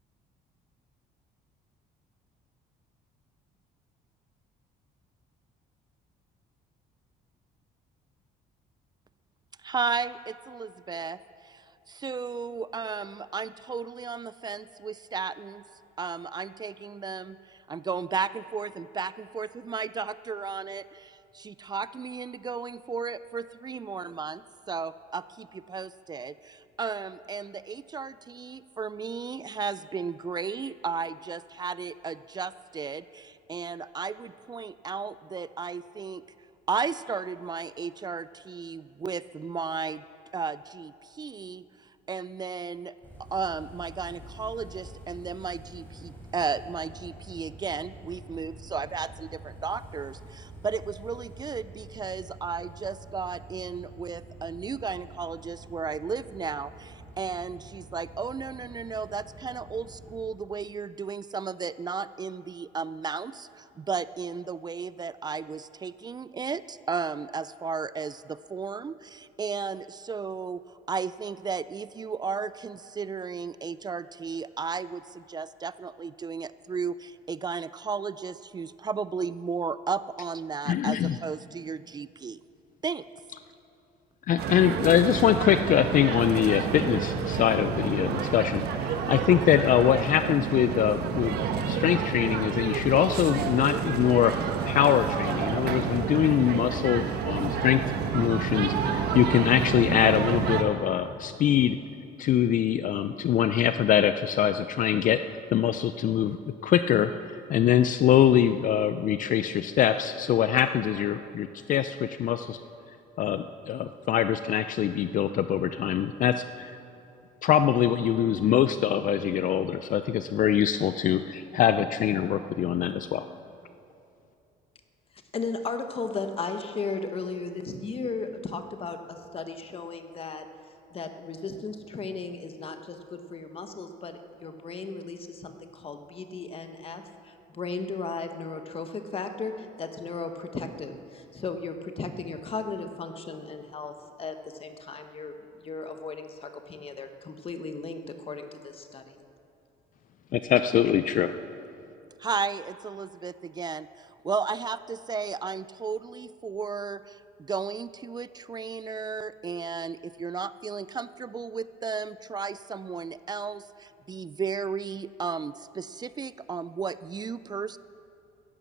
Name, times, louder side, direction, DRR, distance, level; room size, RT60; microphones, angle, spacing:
voice 1, 9.6-15.6 16.0-36.2 36.7-40.0 40.3-42.9 43.3-70.6 70.9-82.4 82.8-83.0 152.2-167.8, right 5 dB, 25° right, 16 dB, 0.3 m, -34 dB
sound 1, 43.0-60.3, right 2 dB, 10° left, 4.3 m, -47 dB
voice 2, 80.7-81.2 84.3-97.8 98.1-101.8 102.2-105.2 105.5-112.6 113.2-116.7 117.4-123.3 150.3-151.3, left 10 dB, 50° left, 11 dB, 0.5 m, -24 dB
sound 2, 84.4-100.6, right 6 dB, 75° right, 1.2 m, -29 dB
voice 3, 125.3-130.4 130.9-149.2, left 4 dB, 35° left, 8 dB, 1.2 m, -36 dB
15.0 x 11.0 x 7.1 m, 2.7 s
cardioid pair, 110°, 17 cm